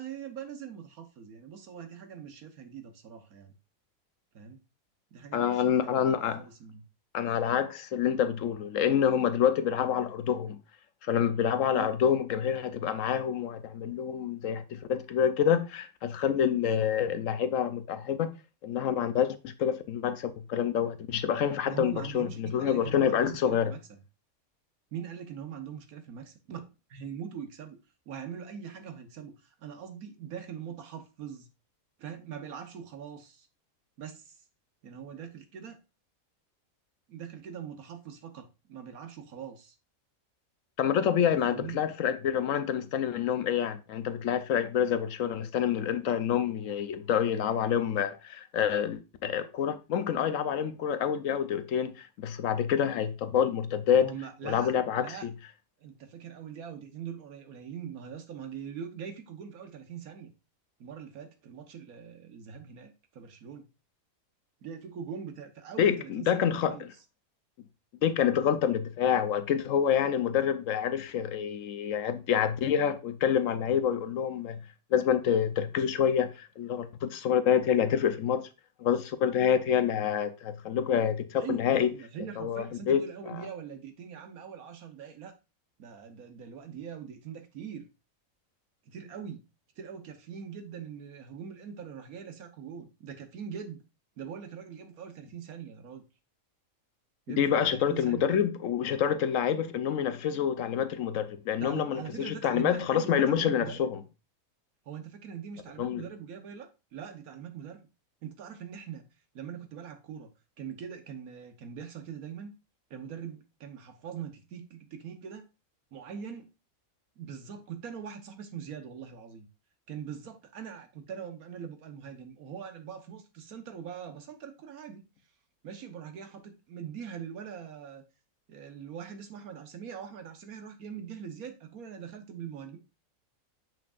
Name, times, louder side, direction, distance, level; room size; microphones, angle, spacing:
voice 1, 0.0-3.5 4.3-4.6 5.1-6.8 11.7-11.9 21.7-23.8 24.9-27.8 28.1-31.5 32.0-33.5 34.0-34.4 34.8-35.8 37.1-39.7 41.4-41.8 53.9-55.3 55.8-60.3 60.8-63.7 64.6-66.8 81.3-85.3 85.8-87.9 88.9-89.4 89.8-93.8 94.2-96.0 97.3-98.3 101.6-103.9 104.9-107.8 108.2-109.0 109.3-110.3 110.6-112.5 112.9-115.5 115.9-116.5 117.2-119.5 119.9-125.1 125.6-128.0 128.5-132.8, right 8 dB, 85° right, 1.5 m, -42 dB
voice 2, 5.3-6.4 7.1-10.6 11.0-18.3 18.6-23.7 40.8-54.1 54.4-55.2 65.8-66.9 68.0-74.6 74.9-78.5 78.8-81.9 82.4-83.0 83.3-83.4 97.4-104.0 105.8-106.0, left 8 dB, 70° left, 1.0 m, -27 dB
7.5 x 6.0 x 2.4 m
omnidirectional pair, 1.5 m